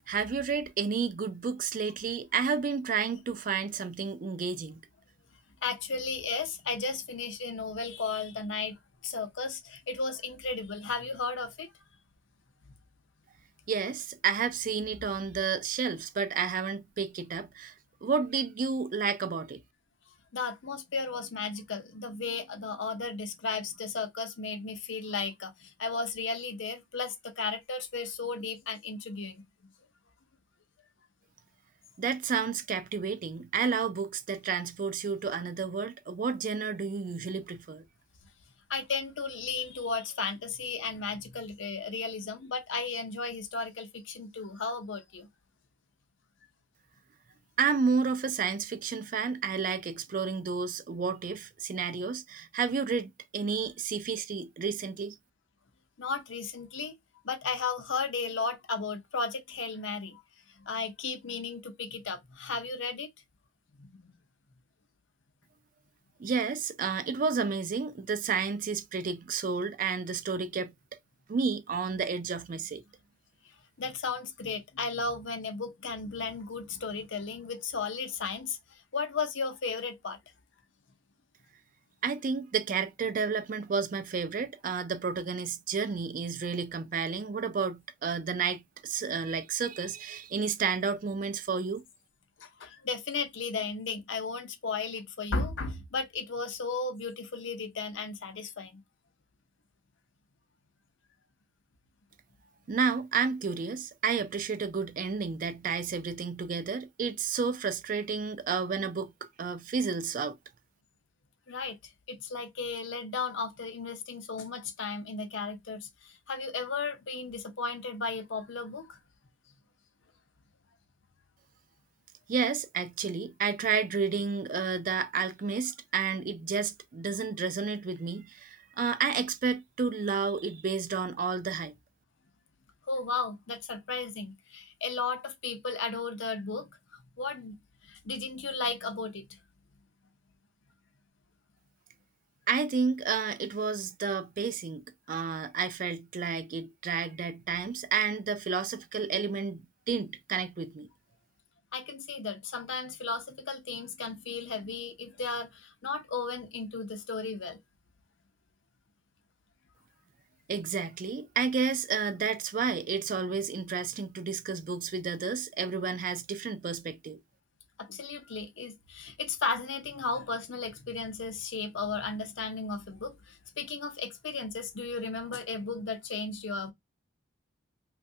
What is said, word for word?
Have you read any good books lately? I have been trying to find something engaging. Actually, yes, I just finished a novel called The Night Circus. It was incredible. Have you heard of it? Yes, I have seen it on the shelves, but I haven't picked it up. What did you like about it? The atmosphere was magical. The way the author describes the circus made me feel like uh, I was really there. Plus, the characters were so deep and intriguing. That sounds captivating. I love books that transports you to another world. What genre do you usually prefer? I tend to lean towards fantasy and magical re- realism, but I enjoy historical fiction too. How about you? I'm more of a science fiction fan. I like exploring those what if scenarios. Have you read any sci-fi re- recently? Not recently, but I have heard a lot about Project Hail Mary. I keep meaning to pick it up. Have you read it? Yes, uh, it was amazing. The science is pretty sold, and the story kept me on the edge of my seat. That sounds great. I love when a book can blend good storytelling with solid science. What was your favorite part? I think the character development was my favorite. Uh, the protagonist's journey is really compelling. What about uh, the night, uh, like circus? Any standout moments for you? Definitely the ending. I won't spoil it for you, but it was so beautifully written and satisfying. Now I'm curious. I appreciate a good ending that ties everything together. It's so frustrating uh, when a book uh, fizzles out. Right. It's like a letdown after investing so much time in the characters. Have you ever been disappointed by a popular book? Yes, actually, I tried reading uh, The Alchemist and it just doesn't resonate with me. Uh, I expect to love it based on all the hype. Oh wow, that's surprising. A lot of people adore that book. What didn't you like about it? I think uh, it was the pacing. Uh, I felt like it dragged at times and the philosophical element didn't connect with me. I can see that sometimes philosophical themes can feel heavy if they are not woven into the story well. Exactly. I guess uh, that's why it's always interesting to discuss books with others. Everyone has different perspective. Absolutely. It's, it's fascinating how personal experiences shape our understanding of a book. Speaking of experiences, do you remember a book that changed your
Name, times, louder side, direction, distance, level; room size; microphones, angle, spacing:
voice 1, 0.1-4.8 13.7-17.7 18.0-19.6 32.0-37.8 47.6-55.2 66.2-70.7 71.3-72.8 82.0-91.8 102.7-110.4 122.3-131.7 142.5-149.6 149.9-150.9 160.5-167.2, right 5 dB, 45° right, 0.3 m, -31 dB
voice 2, 5.6-8.8 9.0-11.7 20.3-29.4 38.7-45.3 56.0-56.9 57.2-60.2 60.6-63.1 63.8-64.1 73.8-78.6 78.9-80.2 92.4-98.8 111.5-111.8 112.1-119.0 132.9-136.7 137.2-137.6 137.9-139.3 151.7-157.6 167.8-176.7, left 4 dB, 70° left, 0.6 m, -34 dB
3.1 x 2.3 x 2.7 m
head